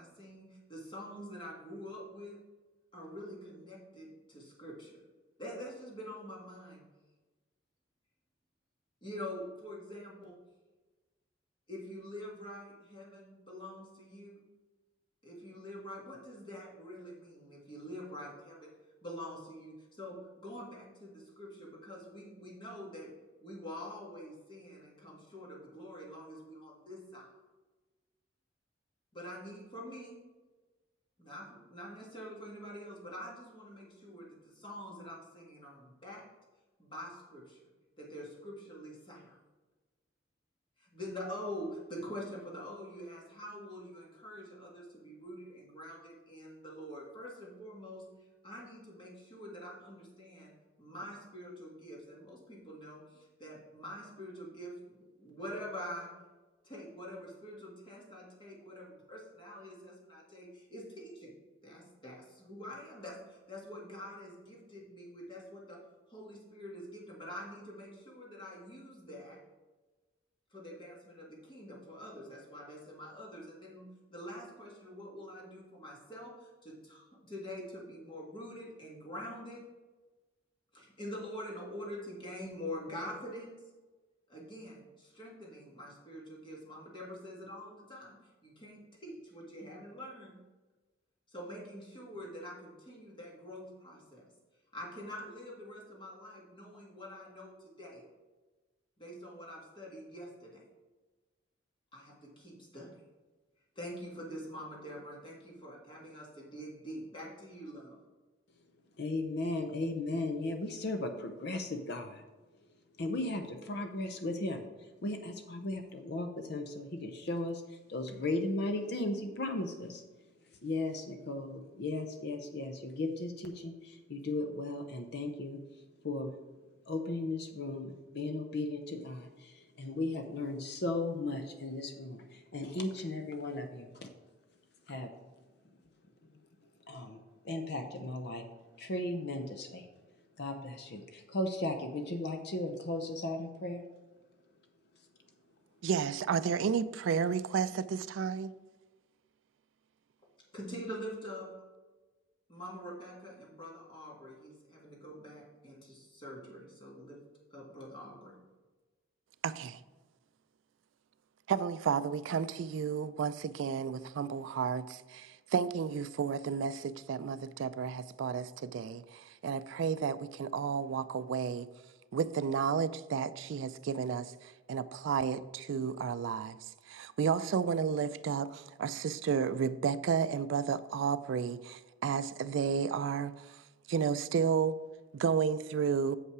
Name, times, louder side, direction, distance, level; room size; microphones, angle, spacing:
voice 1, 0.0-2.4 2.9-5.0 5.4-6.8 9.0-10.4 11.7-14.4 15.2-18.7 19.0-23.1 23.4-27.3 29.1-30.2 31.2-36.3 36.8-37.6 38.0-39.4 40.8-48.1 48.4-56.1 56.6-61.3 61.6-65.8 66.1-69.4 70.5-79.7 80.7-83.5 84.3-90.4 91.3-94.3 94.7-98.0 99.0-100.6 101.9-102.9 103.8-108.0 150.5-151.5 152.5-157.2 157.5-158.3, equal, 25° left, 1.9 m, -46 dB
voice 2, 109.0-112.2 113.0-114.6 115.0-117.6 117.9-120.0 120.6-125.6 126.0-126.3 126.9-134.1 134.9-135.1 136.9-137.2 137.4-138.4 138.8-139.9 140.4-143.8, left 2 dB, 60° left, 0.6 m, -36 dB
voice 3, 145.8-148.5 159.4-159.8 161.5-171.7 172.1-176.6 176.9-183.4 183.9-184.8 185.1-186.2, right 6 dB, 80° right, 0.3 m, -32 dB
7.5 x 5.5 x 4.7 m
head